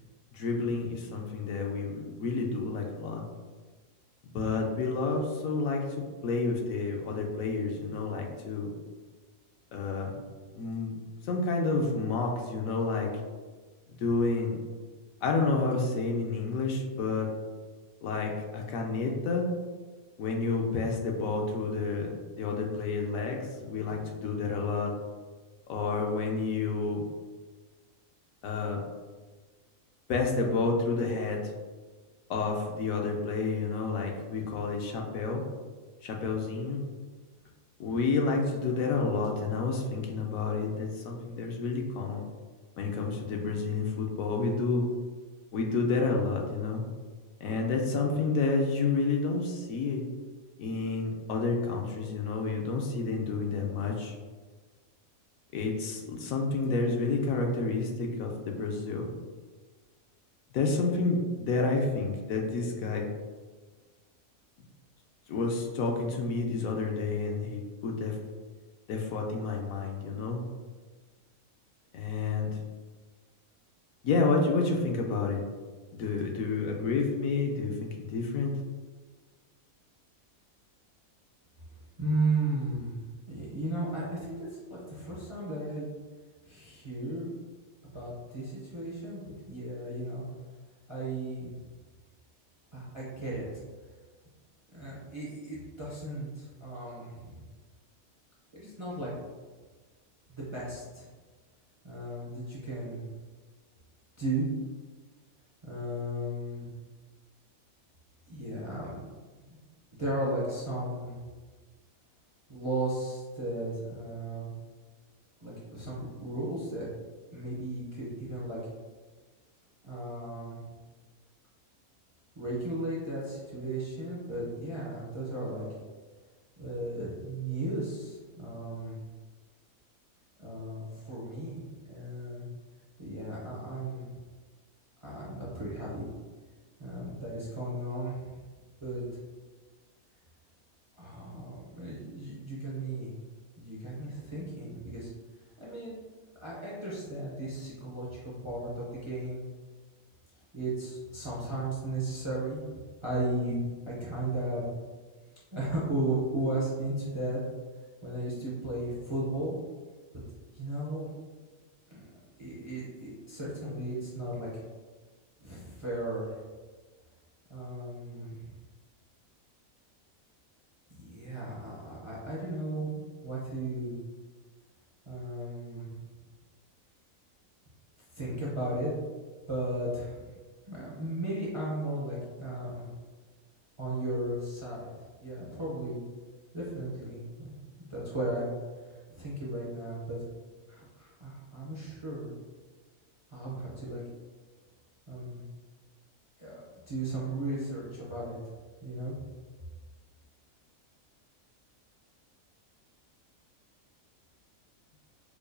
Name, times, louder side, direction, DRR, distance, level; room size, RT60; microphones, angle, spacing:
voice 1, 0.3-3.2 4.3-8.7 9.7-10.2 10.5-11.0 11.3-13.1 14.0-14.6 15.2-17.3 18.0-19.5 20.2-24.9 25.7-27.0 28.4-28.8 30.1-31.5 32.3-35.4 36.0-36.8 37.8-42.2 42.8-44.8 45.5-46.8 47.4-50.0 50.6-54.1 55.5-59.1 60.5-63.1 65.3-68.2 68.9-70.4 71.9-72.5 74.0-75.4 75.9-78.5, left 4 dB, 75° left, 1 dB, 1.0 m, -30 dB
voice 2, 82.0-83.0 83.3-85.9 86.4-87.3 87.9-89.2 89.5-90.2 90.9-91.5 92.7-93.4 94.7-97.4 98.5-99.1 100.3-101.1 101.8-103.1 104.2-104.5 105.6-106.7 108.3-109.1 109.4-109.6 109.9-111.2 112.5-114.5 115.4-116.9 117.3-118.6 119.8-120.6 122.4-125.7 126.6-129.0 130.4-132.4 133.0-134.2 135.0-136.1 136.8-138.4 138.8-139.0 141.0-143.1 143.6-145.1 145.6-146.0 146.4-148.1 148.4-149.4 150.5-154.6 155.5-157.4 158.0-159.6 160.5-161.1 161.9-164.6 165.4-166.4 167.5-168.5 170.9-174.0 175.1-175.9 178.1-178.9 179.5-180.3 180.7-182.9 183.8-184.9 185.2-186.0 186.5-187.5 187.9-188.5 188.9-190.2 190.7-192.3 193.3-194.0 195.1-195.4 196.4-198.4 198.8-199.1, right 1 dB, 35° right, -6 dB, 0.5 m, -35 dB
4.6 x 2.6 x 2.2 m, 1.4 s
omnidirectional pair, 1.5 m